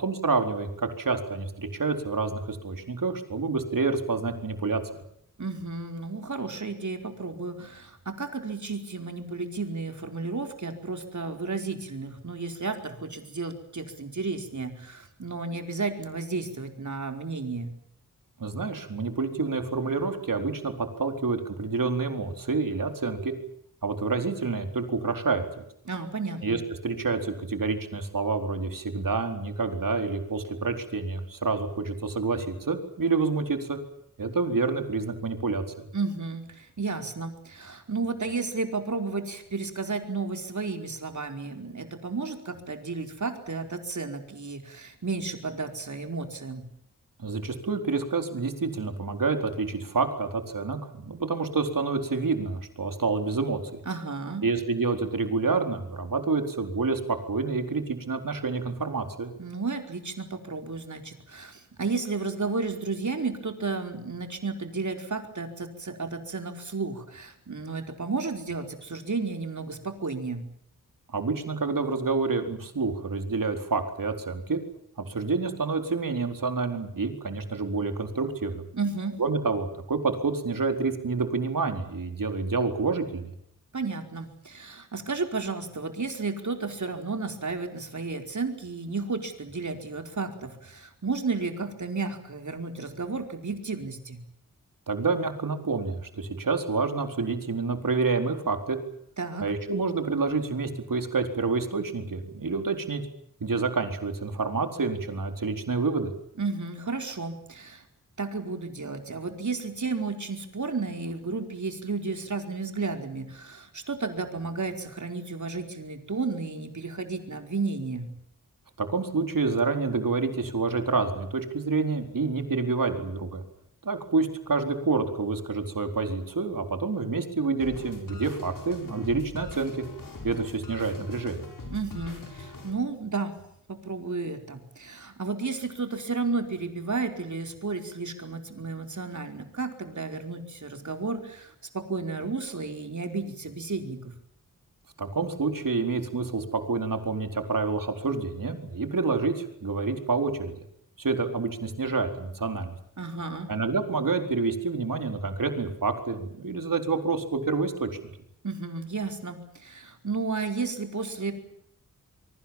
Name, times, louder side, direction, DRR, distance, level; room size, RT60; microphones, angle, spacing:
voice 1, 0.0-5.0 18.4-23.3 23.8-25.4 26.4-33.8 34.2-35.9 47.2-53.6 54.4-59.3 71.1-74.6 75.0-78.6 79.2-83.3 94.9-98.8 99.4-103.0 103.4-106.1 118.8-123.4 123.8-129.8 130.2-131.4 145.0-150.5 151.0-152.7 153.5-158.0, right 4 dB, 80° right, 6 dB, 4.3 m, -28 dB
voice 2, 5.4-17.7 25.9-26.6 35.9-46.7 53.9-54.4 59.4-70.5 78.7-79.2 83.7-94.2 99.2-99.5 106.4-107.8 108.2-118.1 131.7-133.3 133.7-144.1 153.0-153.5 158.4-161.3, right 4 dB, 60° right, 5 dB, 4.9 m, -32 dB
sound 1, 127.6-132.7, left 2 dB, 80° left, 7.9 m, -42 dB
25.0 x 23.5 x 7.4 m, 0.72 s
wide cardioid pair, 70°, 33 cm